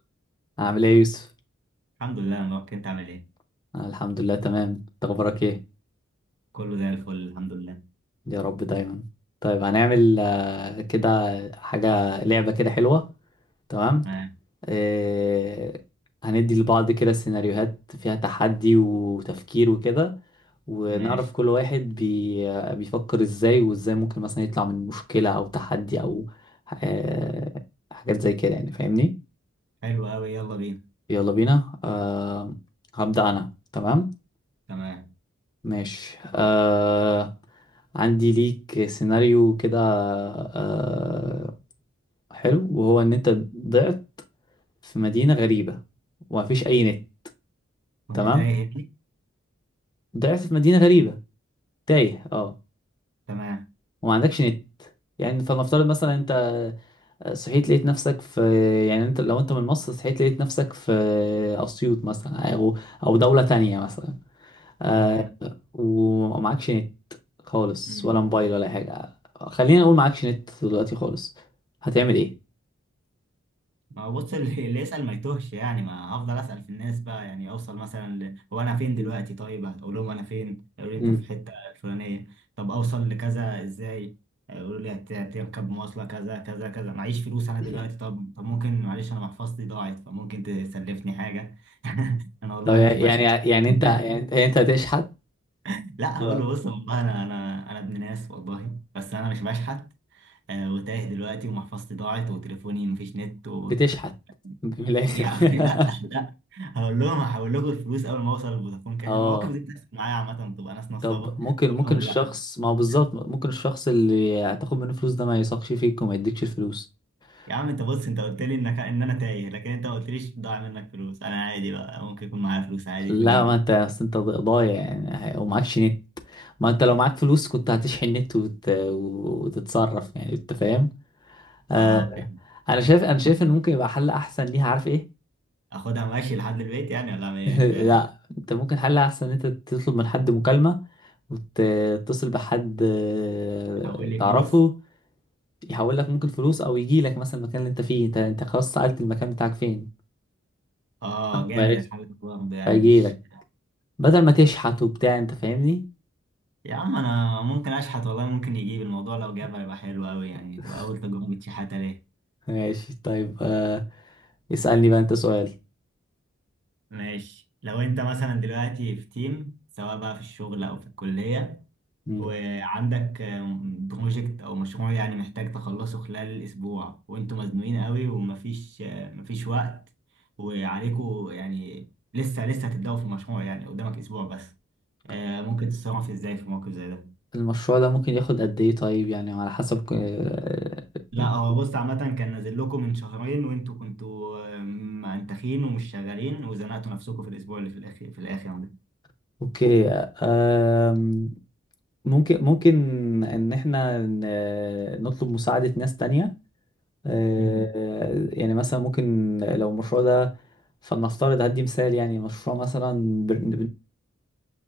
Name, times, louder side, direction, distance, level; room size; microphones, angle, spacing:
voice 1, 0.6-1.3 3.7-5.6 8.3-9.0 9.4-13.1 13.7-14.0 14.7-15.7 16.2-20.1 20.7-26.3 26.7-27.5 27.9-29.1 31.1-32.5 32.9-34.1 35.6-37.3 37.9-41.5 42.3-44.0 44.8-45.8 46.3-47.0 48.1-48.4 50.1-51.2 51.9-52.5 54.0-54.9 55.2-56.7 57.2-64.1 64.8-65.5 65.8-66.8 67.5-69.1 69.4-71.3 71.8-72.3 79.0-79.1 81.0-81.2 87.6-87.8 92.7-95.1 96.2-96.4 103.6-104.1 104.6-105.9 109.1-109.5 111.0-112.3 112.6-116.8 123.1-126.0 126.3-130.9 131.7-132.2 132.7-135.0 137.5-140.8 141.3-143.9 144.2-144.7 145.6-149.9 151.3-151.8 152.7-153.1 154.0-155.8 160.6-160.8 162.5-163.8 164.5-165.5 172.1-172.3 187.3-190.8 191.2-191.3 199.4-201.3 202.0-206.3 207.0-210.4 210.8-213.7, left 1 dB, 20° left, 0.6 m, -22 dB
voice 2, 2.0-3.3 6.5-7.9 14.0-14.3 20.9-21.3 29.8-30.8 32.4-32.5 34.7-35.1 48.1-48.8 53.3-53.7 65.0-65.3 67.9-68.1 73.9-84.1 84.5-93.2 93.7-94.2 95.6-99.9 100.1-103.8 104.4-104.6 105.1-111.4 111.8-112.3 112.9-113.0 116.4-116.5 117.5-123.5 126.9-127.0 131.7-132.2 135.7-138.0 143.8-144.6 151.0-152.9 156.6-162.0 166.9-171.6 172.2-179.8 180.4-181.9 182.1-184.5 185.1-187.1 191.1-198.8 207.4-207.6, right 3 dB, 55° right, 0.6 m, -30 dB
7.4 x 2.7 x 2.4 m
head